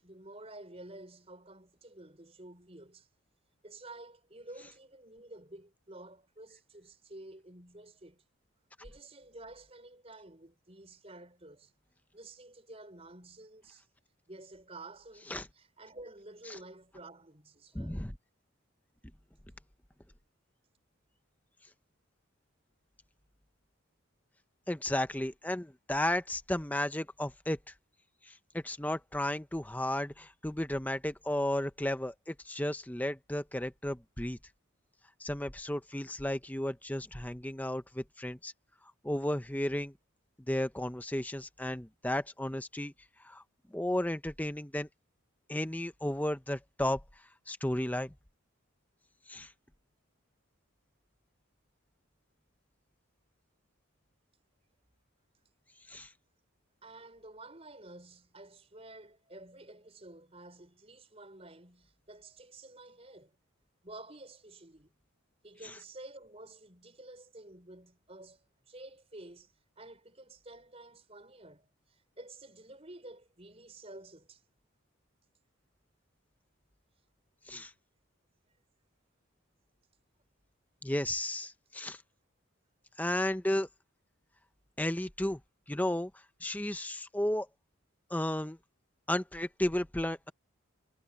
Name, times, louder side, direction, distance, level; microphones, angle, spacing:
voice 1, 0.0-3.1 3.6-8.2 8.8-11.7 12.1-13.9 14.3-18.1 56.8-63.4 63.8-64.9 65.4-74.4, right 2 dB, 30° right, 5.4 m, -51 dB
voice 2, 17.7-18.1 24.7-27.6 28.2-34.4 35.2-38.5 39.0-39.9 40.5-42.9 43.2-43.4 43.7-44.9 45.5-47.0 47.5-48.1 49.3-49.5 55.9-56.1 65.6-65.8 77.5-77.7 80.8-82.0 83.0-83.7 84.8-85.4 85.7-86.1 86.4-87.5 88.1-88.6 89.1-90.3, left 1 dB, 5° left, 0.8 m, -33 dB
head